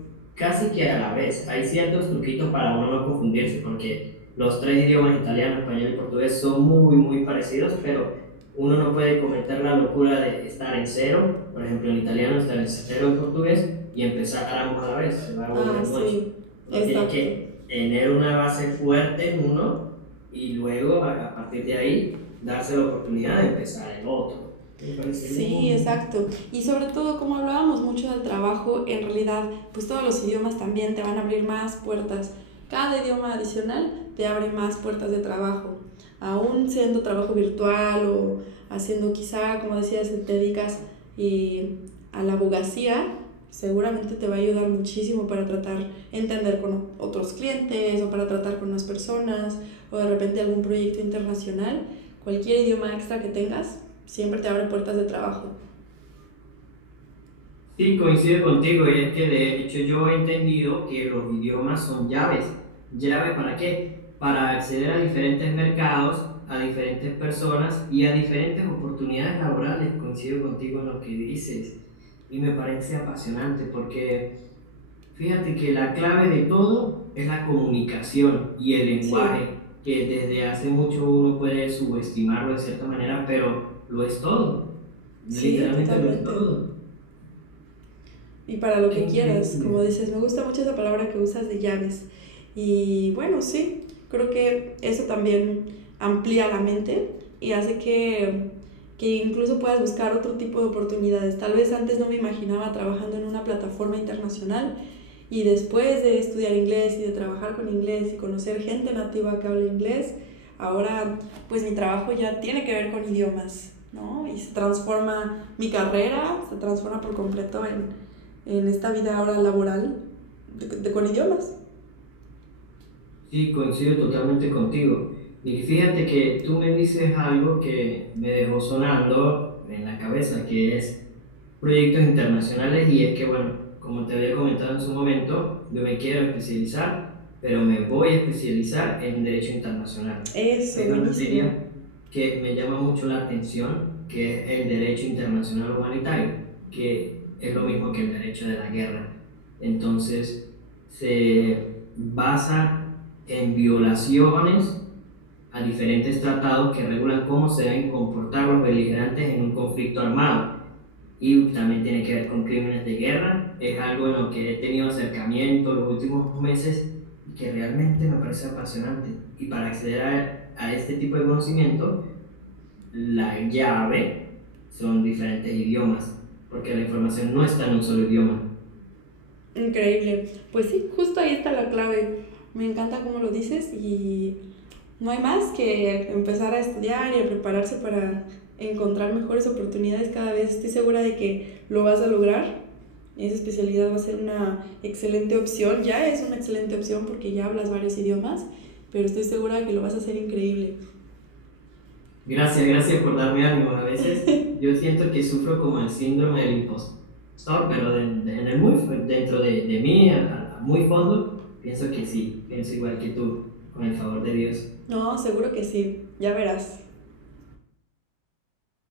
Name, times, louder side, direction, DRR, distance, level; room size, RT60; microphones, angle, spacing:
voice 1, 0.4-4.0 4.4-8.1 8.5-13.6 13.9-16.0 16.7-17.3 17.7-19.8 20.3-22.0 22.4-24.5 24.8-25.9 57.8-62.5 62.9-63.8 64.2-66.2 66.5-71.7 72.3-74.2 75.2-79.5 79.8-83.6 83.9-84.6 85.2-86.6 88.9-89.7 123.3-125.0 125.4-130.9 131.6-133.5 133.8-136.9 137.4-140.2 140.7-141.5 142.1-143.8 144.1-146.3 146.6-149.0 149.6-150.3 150.9-151.6 152.0-152.8 153.3-154.7 155.5-160.4 161.2-166.8 167.3-170.3 170.6-172.0 172.9-174.1 174.7-176.1 176.5-178.4 202.3-204.2 204.6-206.9 207.5-211.2 211.6-213.3 213.7-214.6, right 1 dB, 65° left, -10 dB, 1.6 m, -22 dB
voice 2, 15.5-16.2 16.7-17.4 25.4-29.4 29.7-32.2 32.7-33.9 34.2-35.7 36.2-38.3 38.7-40.8 41.2-41.7 42.1-43.1 43.6-45.8 46.1-49.5 49.9-51.8 52.3-53.6 54.2-55.4 79.0-79.4 85.3-86.5 88.5-91.9 92.6-93.7 94.1-95.6 96.0-97.0 97.4-98.4 99.0-104.7 105.3-110.0 110.6-111.1 111.5-113.5 113.9-115.3 115.6-117.9 118.5-120.0 120.5-121.4 140.3-141.5 147.5-148.2 179.6-180.2 180.5-182.1 182.5-184.3 185.0-188.2 188.6-191.4 191.7-192.5 193.2-194.6 194.8-198.4 198.9-200.7 204.0-204.5 214.9-215.9 216.2-216.6, right 2 dB, 75° right, 3 dB, 1.1 m, -24 dB
5.2 x 2.2 x 2.3 m, 0.78 s
omnidirectional pair, 2.0 m